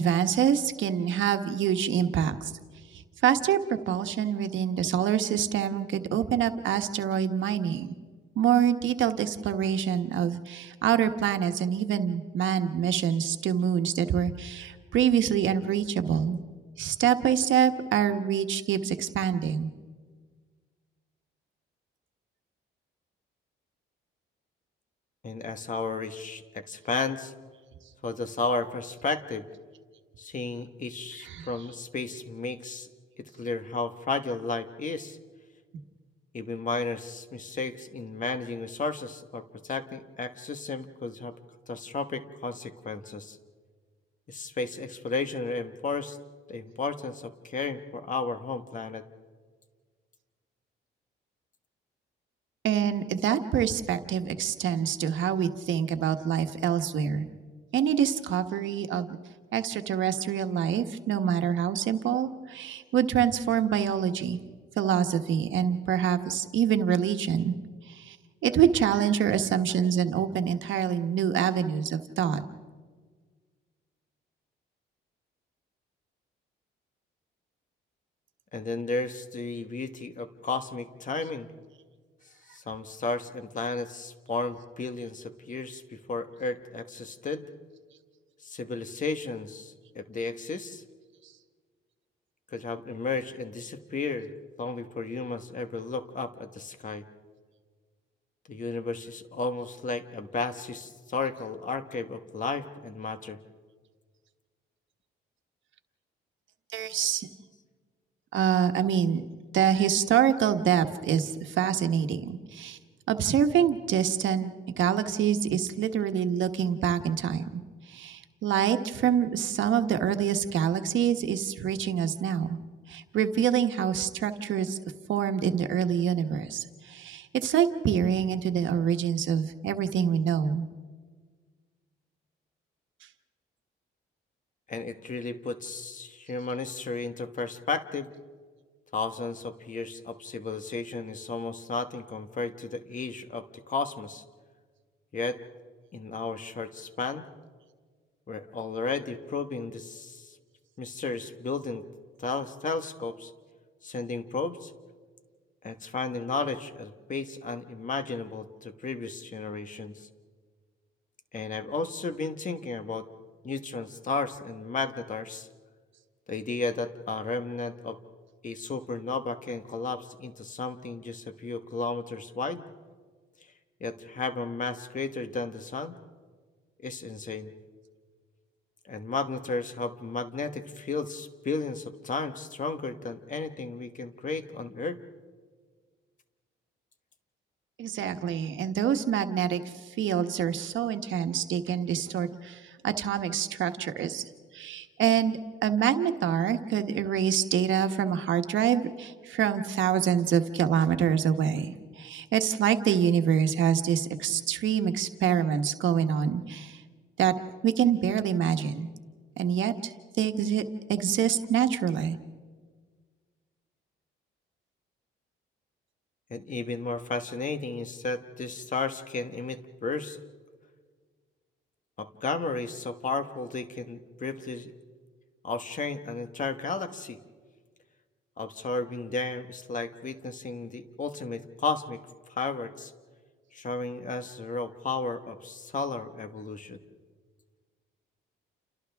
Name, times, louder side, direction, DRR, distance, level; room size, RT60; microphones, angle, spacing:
voice 1, 0.0-2.5 2.9-7.9 8.4-16.4 16.8-19.7 31.2-31.5 52.6-57.3 57.7-59.2 59.5-64.4 64.8-67.5 67.9-68.2 68.4-72.4 106.7-107.3 108.3-109.2 109.5-112.8 113.1-114.5 114.8-117.6 117.9-122.6 122.9-124.8 125.1-130.7 187.8-189.6 189.9-194.2 194.5-206.8 207.2-207.3 207.6-208.9 209.4-209.9 210.2-210.6 210.9-212.2, right 9 dB, 75° right, 8 dB, 1.3 m, -26 dB
voice 2, 25.2-27.3 28.0-29.4 30.2-32.9 33.2-35.2 36.3-41.3 41.7-43.4 44.3-46.2 46.5-49.0 78.5-81.5 82.5-87.5 88.4-90.8 92.5-94.3 94.6-97.0 98.5-103.4 134.7-138.1 138.9-144.2 145.1-145.4 145.9-147.3 148.3-150.4 150.8-151.8 152.2-153.3 153.8-154.7 155.6-160.1 161.3-163.0 163.4-165.5 166.3-168.0 168.4-172.6 173.8-176.0 176.8-177.5 178.8-185.0 216.3-220.2 222.0-224.7 225.4-227.2 228.4-232.0 232.3-232.9 233.5-236.8, left 3 dB, 40° left, 10 dB, 1.5 m, -33 dB
30.0 x 29.0 x 3.5 m, 1.5 s
cardioid pair, 90°, 20 cm